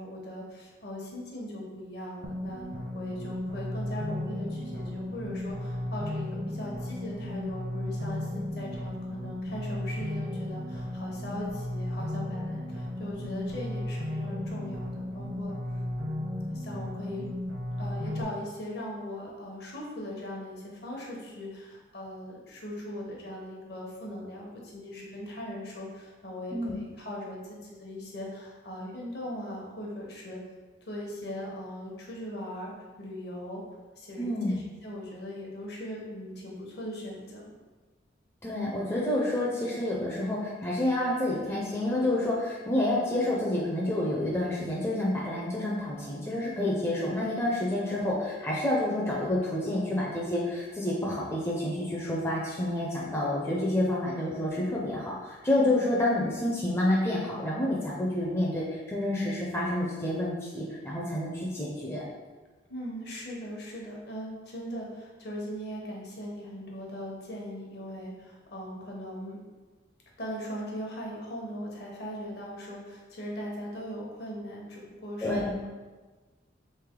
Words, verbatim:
我的呃心境就不一样了，那我也就会更加容易的去解决，或者说抱着一个比较积极的态度，而不是像现在这样可能看什么事情都觉得好消极、好像摆烂，就我觉得这一点是非常重要的。包括嗯，像我可以呃也找一些让我呃舒服的这样的一些方式去呃输出我的这样的一个负能量，不仅仅是跟他人说，那我也可以靠着自己的一些呃运动啊，或者是做一些呃出去玩儿、旅游、写日记嗯。这些，我觉得也都是嗯挺不错的选择。对，我觉得就是说，其实有的时候还是要让自己开心，因为就是说你也要接受自己可能就有一段时间就想摆烂，就想躺平，其实是可以接受。那一段时间之后，还是要就是说找一个途径去把这些自己不好的一些情绪去抒发。其实你也讲到了，我觉得这些方法就是说是特别好。只有就是说，当你的心情慢慢变好，然后你才会去面对真真实实发生的这些问题，然后才能去解决。嗯，是的，是的，嗯，真的就是今天也感谢你很多的建议，因为嗯，可能当你说完这些话以后呢，我才发觉到说，其实大家都有困难，只不过说对。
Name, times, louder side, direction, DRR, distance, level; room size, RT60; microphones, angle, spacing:
voice 1, 0.0-2.7 2.9-15.5 16.0-17.3 17.8-30.4 30.8-33.6 34.0-37.5 62.7-69.4 70.2-75.7, equal, 55° left, -2 dB, 0.9 m, -39 dB
sound 1, 2.2-18.2, left 1 dB, 75° right, 0.8 m, -35 dB
voice 2, 34.2-34.6 38.4-62.1 75.2-75.5, left 1 dB, 15° left, -5 dB, 0.4 m, -29 dB
3.3 x 3.0 x 3.7 m, 1.3 s
head